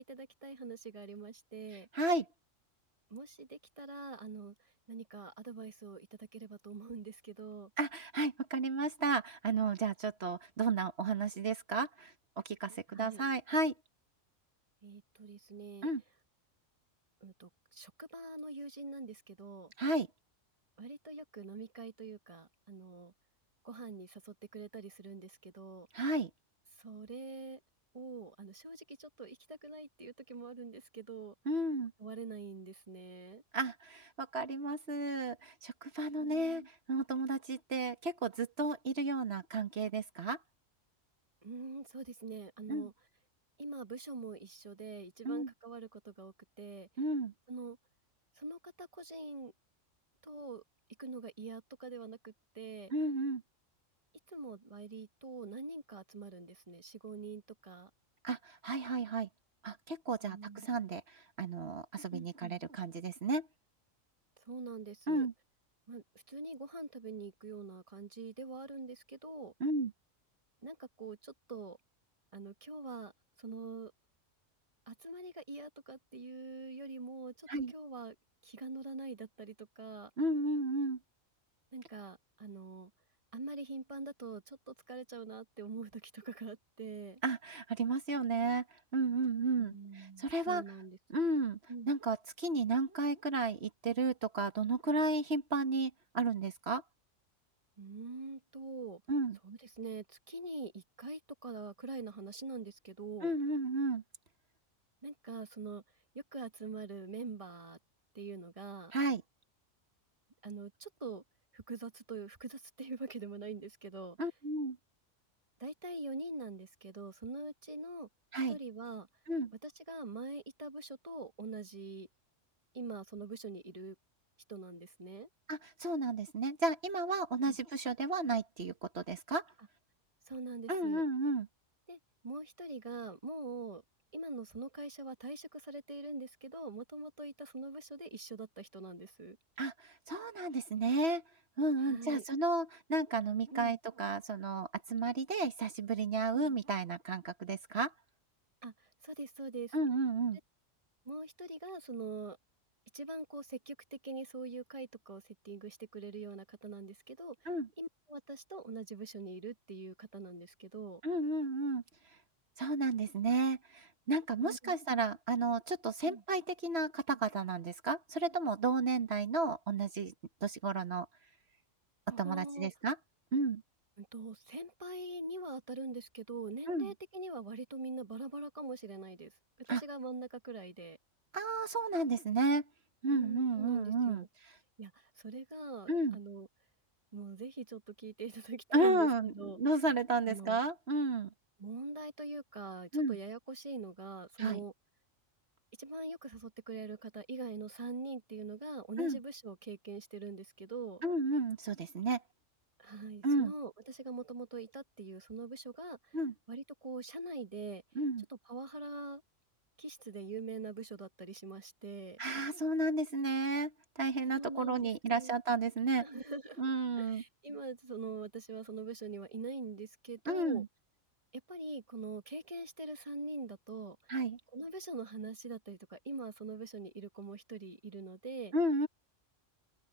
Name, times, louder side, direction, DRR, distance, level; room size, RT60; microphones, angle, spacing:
voice 1, 0.0-1.9 3.1-4.5 4.9-7.7 12.9-13.3 14.8-15.9 17.2-19.7 20.8-23.1 23.6-25.9 26.8-27.6 27.9-31.3 32.0-33.4 36.2-36.7 41.4-42.9 43.6-46.9 47.5-47.8 48.4-49.5 50.2-50.6 51.0-52.9 54.3-57.9 60.2-60.7 62.1-62.6 64.4-65.3 65.9-69.5 70.6-71.8 72.3-73.1 73.4-73.9 74.9-78.1 78.4-80.1 81.7-82.9 83.3-87.2 89.6-91.0 91.7-91.9 97.8-99.0 99.4-103.3 105.0-105.8 106.3-107.8 108.1-108.9 110.4-111.2 111.5-114.2 115.6-118.1 118.5-119.1 119.6-122.1 122.7-123.9 124.5-125.3 127.4-127.6 129.6-129.7 130.3-131.0 131.9-132.0 132.2-133.8 134.1-139.4 141.8-142.2 143.5-143.8 146.3-146.6 148.6-148.7 149.0-149.7 151.0-152.4 152.9-157.3 157.8-161.0 164.4-164.8 166.0-166.2 172.2-172.7 174.0-179.3 179.7-181.0 183.1-184.3 184.8-186.5 187.1-189.6 190.3-190.6 191.6-194.7 195.8-201.0 202.8-206.0 206.5-207.8 208.3-209.2 209.8-212.2 214.3-215.4 216.0-220.6 221.5-224.0 224.5-228.5, right 3 dB, 25° right, 1.5 m, -44 dB
voice 2, 1.9-2.3 7.8-12.1 12.5-13.7 15.8-16.0 19.8-20.1 25.9-26.3 31.5-31.9 33.5-36.6 36.9-40.4 42.7-42.9 45.2-45.5 47.0-47.3 52.9-53.4 58.2-58.4 58.6-59.3 59.6-60.4 60.6-61.0 61.4-63.5 65.1-65.3 69.6-69.9 77.5-77.7 80.2-81.0 87.2-88.6 88.9-90.6 91.1-91.6 91.9-96.8 99.1-99.4 103.2-104.0 108.9-109.2 114.2-114.8 118.3-118.6 119.3-119.5 125.5-129.4 130.7-131.5 139.6-139.7 140.1-141.2 141.6-147.9 149.7-150.4 157.5-157.7 161.0-161.8 162.6-170.1 170.4-171.1 172.1-173.0 173.3-173.6 176.7-176.9 179.7-179.8 181.3-182.6 183.0-184.3 185.9-186.2 188.7-189.3 189.6-191.3 192.9-193.2 194.4-194.6 199.0-199.2 201.0-202.2 203.2-203.5 206.1-206.3 208.0-208.2 212.2-213.7 214.0-216.0 216.6-217.2 220.3-220.7 224.1-224.4 228.5-228.9, right 3 dB, 55° right, 1.8 m, -33 dB
open air
omnidirectional pair, 1.3 m